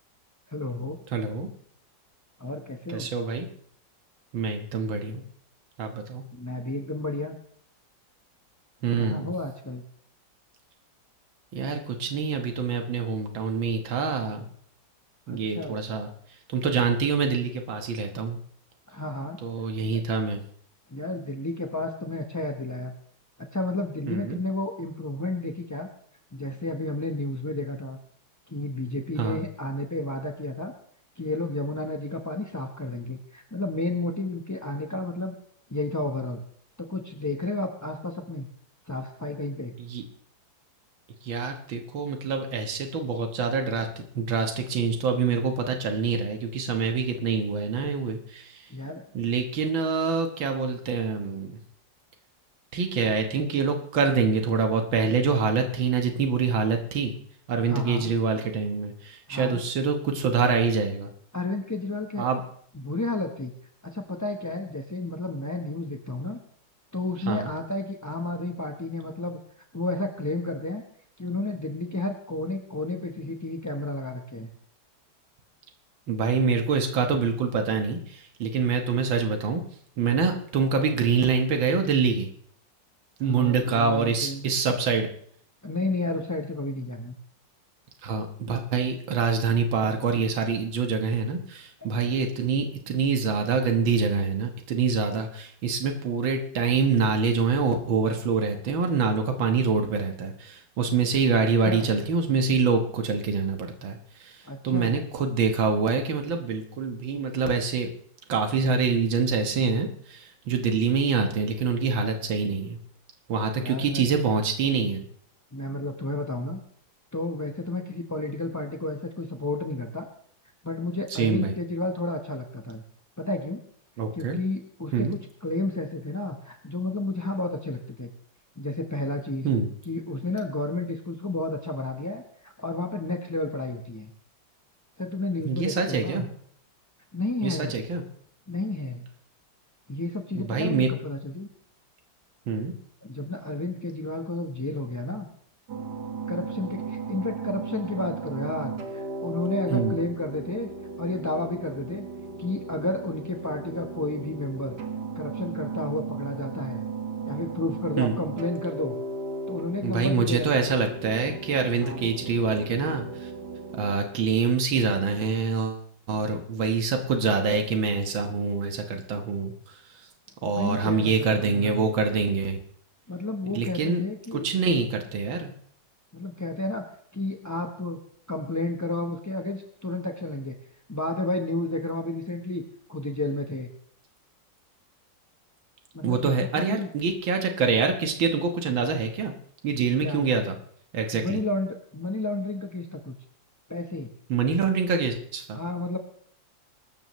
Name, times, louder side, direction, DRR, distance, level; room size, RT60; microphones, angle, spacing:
voice 1, 0.5-1.0 2.4-3.1 6.3-7.3 9.0-9.8 15.3-15.7 18.9-19.4 20.9-22.9 23.4-25.9 26.3-28.0 28.5-30.7 31.2-35.3 35.7-36.4 36.8-38.5 38.9-39.7 48.7-49.0 57.7-58.1 59.3-59.6 61.3-62.3 62.7-63.5 63.8-66.4 66.9-69.4 69.7-70.8 71.2-74.5 83.2-84.5 85.6-87.1 101.4-101.9 104.4-105.0 113.6-114.0 115.5-116.6 117.1-120.1 120.6-122.8 123.2-123.6 124.1-128.1 128.6-129.5 129.9-134.1 135.0-136.2 137.1-137.8 138.5-139.0 139.9-141.5 143.0-145.3 146.3-150.7 151.0-152.0 152.4-154.8 155.1-156.8 157.2-159.0 159.5-160.7 161.8-162.1 170.6-171.8 173.1-174.5 176.1-176.9 177.1-178.0 178.3-180.6 180.9-182.6 182.9-183.7 185.9-186.9 190.0-190.3 191.1-193.2 193.7-194.1 195.5-196.0, left 2 dB, 15° left, 3 dB, 0.6 m, -31 dB
voice 2, 1.1-1.5 2.9-3.5 4.3-5.2 5.8-6.2 8.8-9.3 11.5-14.5 15.3-16.1 16.5-18.4 19.4-20.4 24.1-24.4 29.2-29.4 39.8-40.0 41.2-43.9 44.2-48.7 49.1-51.6 52.7-57.1 57.5-61.1 62.2-62.4 67.3-67.5 76.1-79.6 80.0-82.3 83.2-85.1 88.0-107.9 108.3-112.8 113.3-115.0 121.1-121.5 124.0-124.4 124.9-125.1 129.4-129.7 135.4-136.3 137.4-138.0 140.3-140.9 142.5-142.7 149.7-150.0 158.0-158.1 159.8-163.3 163.8-165.8 166.1-169.8 170.4-172.6 173.5-174.0 174.3-175.5 186.0-189.3 189.6-190.6 190.9-191.4 194.3-195.6, right 5 dB, 85° right, 4 dB, 2.1 m, -25 dB
sound 1, 145.7-164.0, right 4 dB, 55° right, 2.2 m, -36 dB
24.0 x 13.5 x 3.1 m, 0.63 s
omnidirectional pair, 2.1 m